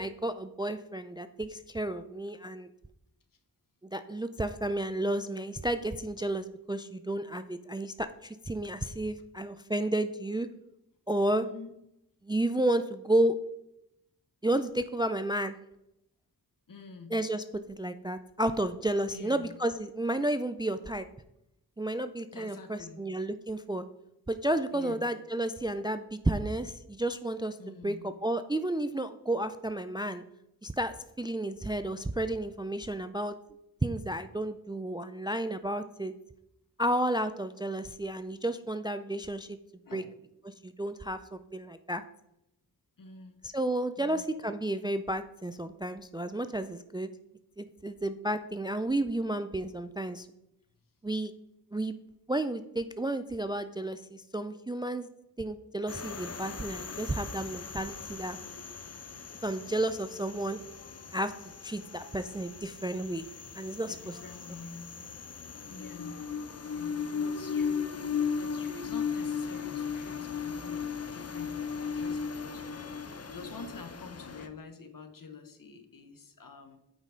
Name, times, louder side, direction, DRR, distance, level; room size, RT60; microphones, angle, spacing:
voice 1, 0.0-2.7 3.9-10.5 11.1-11.5 12.2-13.4 14.4-15.6 17.1-21.1 21.8-23.9 24.3-27.9 28.2-30.2 30.6-33.4 33.8-36.1 36.8-39.6 39.9-40.0 40.5-42.0 43.4-47.1 47.6-50.3 51.0-51.3 51.7-51.9 52.3-55.1 55.4-58.4 59.4-60.6 61.1-61.3 61.6-63.2 63.5-64.2, right 1 dB, 10° right, 11 dB, 0.3 m, -32 dB
voice 2, 11.3-11.7 16.7-17.2 19.1-19.5 22.3-23.0 24.7-25.1 27.6-28.1 39.8-40.1 43.0-43.4 44.0-44.3 63.9-65.0 65.7-66.2 66.6-76.8, left 3 dB, 60° left, 7 dB, 1.2 m, -47 dB
sound 1, 55.9-74.5, left 6 dB, 40° left, 0.7 m, -37 dB
9.0 x 5.4 x 3.7 m, 0.83 s
wide cardioid pair, 80°, 39 cm